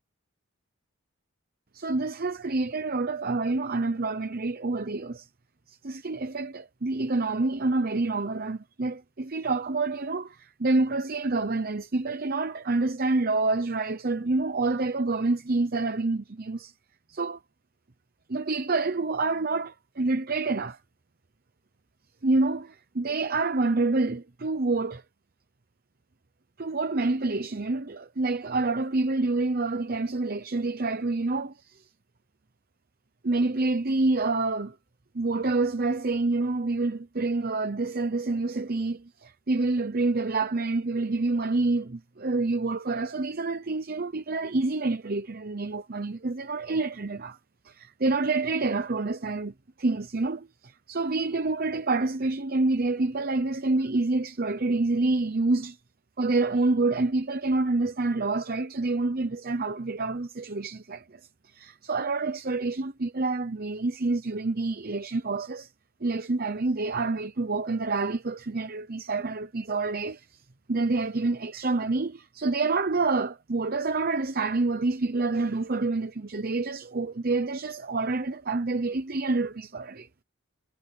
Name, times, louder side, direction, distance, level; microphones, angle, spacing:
voice 1, 1.7-5.3 5.7-16.7 17.1-17.4 18.3-20.8 22.2-25.0 26.6-31.9 33.2-34.8 35.1-47.4 47.6-55.8 56.2-65.7 66.0-70.4 70.7-80.1, right 3 dB, 45° right, 0.8 m, -27 dB
head